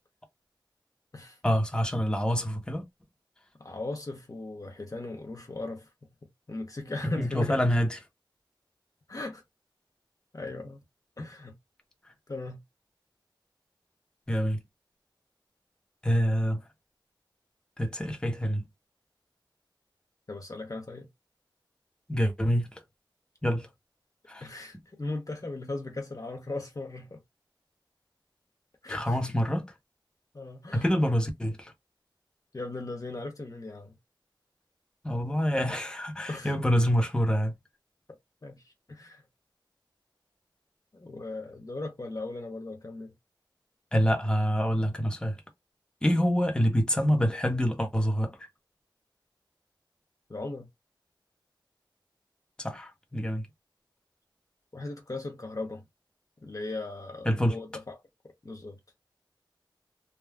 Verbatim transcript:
اه عشان العواصف وكده. عواصف وحيتان وقروش وقرف، والمكسيك قاعد هو فعلا هناك. هادي. ايوه. تمام. جميل. آه، تتسأل في إيه تاني؟ طب اسالك انا طيب. جميل. يلا. المنتخب اللي فاز بكأس العالم خلاص مرة. خمس مرات. آه. أكيد البرازيل. يا ابن الذين، عرفت منين يا عم؟ والله يا هي البرازيل مشهورة يعني. ماشي. ودورك ولا اقول انا برضه اكمل؟ لا، هقول لك أنا سؤال. إيه هو اللي بيتسمى بالحج الأصغر؟ العمرة. صح، جميل. وحدة قياس الكهرباء اللي هي قوة الفولت. دفع. بالظبط.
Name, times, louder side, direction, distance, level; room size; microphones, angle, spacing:
voice 1, 1.4-2.8 7.0-8.0 14.3-14.6 16.0-16.6 17.8-18.6 22.1-22.7 23.4-23.7 24.3-24.4 28.9-29.6 30.7-31.7 35.0-37.5 43.9-45.3 46.0-48.3 52.6-53.5 57.2-57.6, equal, 10° left, 0.9 m, -26 dB
voice 2, 3.6-5.9 6.5-7.6 9.1-9.4 10.3-10.8 11.2-11.5 12.3-12.6 20.3-21.1 24.4-27.2 28.8-29.2 30.3-31.0 32.5-34.0 36.3-36.5 38.4-39.2 40.9-43.1 50.3-50.7 54.7-55.8 56.4-58.0 58.2-58.8, left 2 dB, 45° left, 0.7 m, -37 dB
3.4 x 2.3 x 2.2 m
wide cardioid pair, 55°, 8 cm